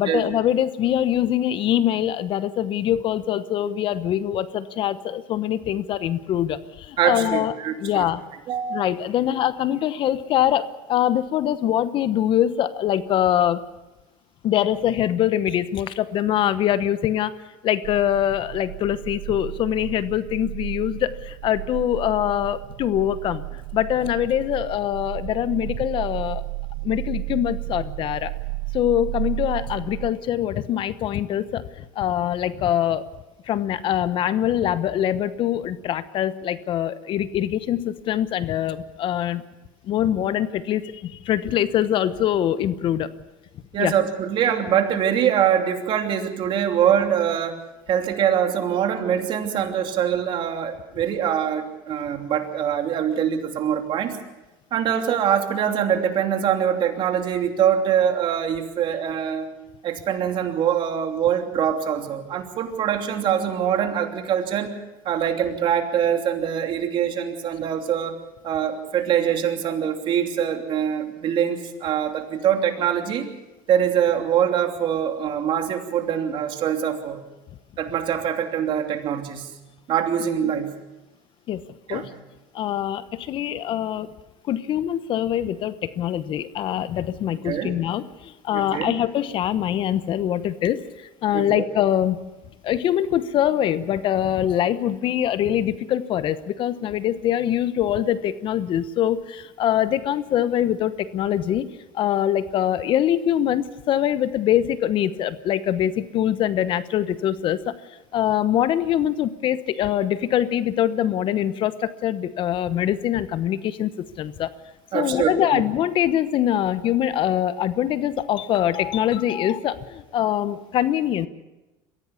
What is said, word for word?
But uh, Yes. nowadays we are using an email. There is a video calls also. We are doing WhatsApp chats. So many things are improved. Uh, Absolutely, absolutely. yeah, right. Then uh, coming to healthcare, uh, before this, what we do is uh, like. Uh, there is a herbal remedies, most of them are we are using a like uh, like tulasi, so so many herbal things we used uh, to uh, to overcome. But uh, nowadays uh, uh, there are medical uh, medical equipments are there. So coming to uh, agriculture, what is my point is uh, like uh, from na- uh, manual labor, labor to tractors, like uh, irri- irrigation systems, and uh, uh, more modern fertilis- fertilizers also improved. Yes, Yeah. absolutely. And but very uh, difficult is today world uh, healthcare also modern medicines and the struggle uh, very. Uh, uh, but uh, I will I will tell you the some more points. And also hospitals and the dependence on your technology without uh, uh, if uh, uh, expendence and wo- uh, world drops also. And food productions also modern agriculture uh, like in tractors and uh, irrigations and also uh, fertilizations and uh, feeds uh, uh, buildings uh, that without technology there is a world of uh, uh, massive food and uh, storage of uh, that much of effect on the technologies not using in life. Yes, of Yeah. course. Uh, actually, uh, could humans survive without technology? Uh, that is my question Okay. now. Uh, I Okay. have to share my answer, what it is. Uh, Okay. like, uh, a human could survive, but uh, life would be really difficult for us because nowadays they are used to all the technologies. So uh, they can't survive without technology. Uh, like uh, early humans survive with the basic needs, uh, like uh, basic tools and uh, natural resources. Uh, modern humans would face uh, difficulty without the modern infrastructure, di- uh, medicine, and communication systems. Uh, so, what are the Absolutely. advantages in uh, human uh, advantages of uh, technology? Is uh, um, convenience.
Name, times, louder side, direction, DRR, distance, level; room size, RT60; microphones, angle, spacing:
voice 1, 0.0-7.5 7.8-8.2 8.7-13.6 14.4-17.3 17.6-26.4 26.8-28.3 28.7-33.1 33.5-39.4 39.8-43.1 43.8-43.9 81.5-81.6 81.9-82.1 82.5-84.1 84.5-92.2 92.6-101.7 101.9-107.8 108.1-114.5 114.9-121.3, left 11 dB, 50° left, 14 dB, 1.0 m, -23 dB
voice 2, 7.0-8.0 8.5-8.9 43.7-47.6 47.9-54.2 54.7-59.5 59.8-64.7 65.0-68.2 68.4-73.3 73.7-77.2 77.8-79.5 79.9-80.7 81.9-82.1 87.4-87.7 88.5-89.0 91.3-91.6 114.9-115.6, right 9 dB, 50° right, 4 dB, 3.0 m, -23 dB
sound 1, 17.8-30.1, right 22 dB, 80° right, 0.7 m, -33 dB
23.0 x 16.0 x 7.1 m, 1.0 s
supercardioid pair, 100°, 11 cm